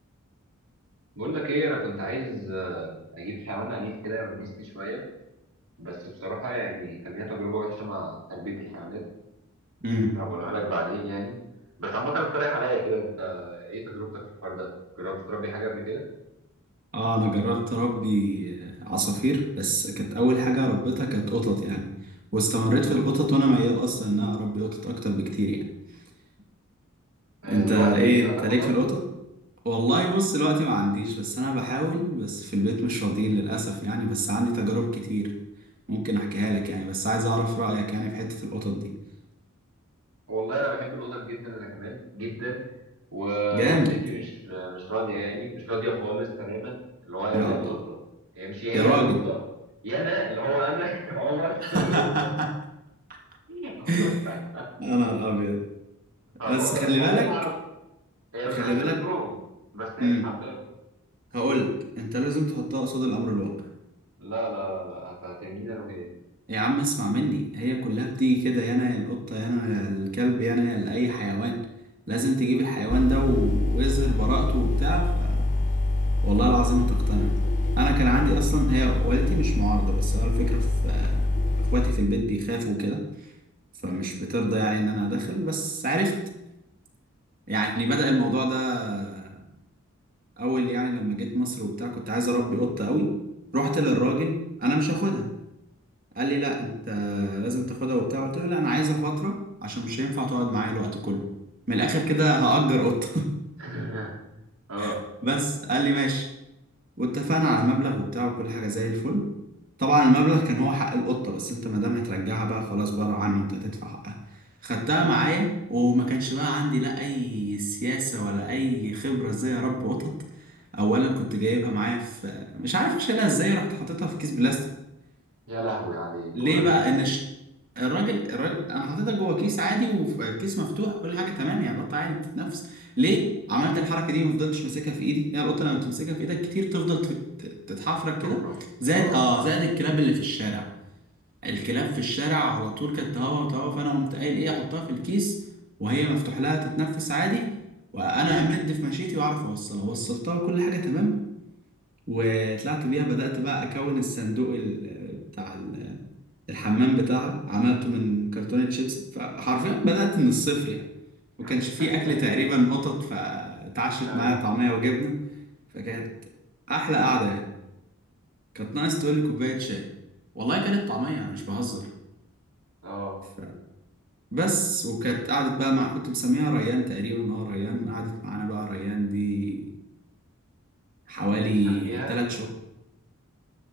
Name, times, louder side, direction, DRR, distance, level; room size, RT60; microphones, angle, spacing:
voice 1, 1.2-5.0 5.8-9.0 10.1-11.3 11.8-14.7 15.0-16.0 27.4-28.7 40.3-42.6 43.1-48.0 48.3-49.4 49.8-52.0 53.5-54.7 56.4-57.5 58.3-59.4 59.7-60.6 64.2-66.1 103.6-104.1 104.7-105.0 121.6-121.8 125.5-127.0 138.2-138.5 138.9-139.4 161.4-162.1 164.0-164.4 172.8-173.1 181.5-182.1, right 1 dB, 85° right, -3 dB, 4.8 m, -31 dB
voice 2, 9.8-10.1 16.9-21.9 22.3-25.6 27.5-29.0 29.6-35.3 35.9-38.9 43.5-43.9 47.3-47.8 48.7-49.2 51.6-52.5 53.9-54.1 54.8-55.6 56.5-57.3 58.5-59.0 60.0-60.2 61.3-63.6 66.5-71.6 72.1-75.5 76.2-77.3 77.8-81.3 81.7-83.0 83.8-86.1 87.5-89.3 90.4-93.1 93.5-95.3 96.2-99.4 99.6-101.2 101.7-103.3 104.8-104.9 105.2-106.3 107.0-109.3 109.8-114.1 114.6-120.2 120.7-124.7 126.3-127.2 127.8-138.4 138.8-140.7 141.4-145.3 145.8-147.5 147.9-151.2 152.1-156.0 156.5-160.8 161.4-165.2 165.7-166.1 166.7-167.5 168.5-169.9 170.3-171.9 173.4-173.5 174.3-179.7 181.1-182.5, right 1 dB, 40° right, 1 dB, 2.5 m, -25 dB
sound 1, 72.9-81.9, left 2 dB, 35° left, 1.0 m, -24 dB
12.0 x 7.1 x 7.5 m, 0.89 s
head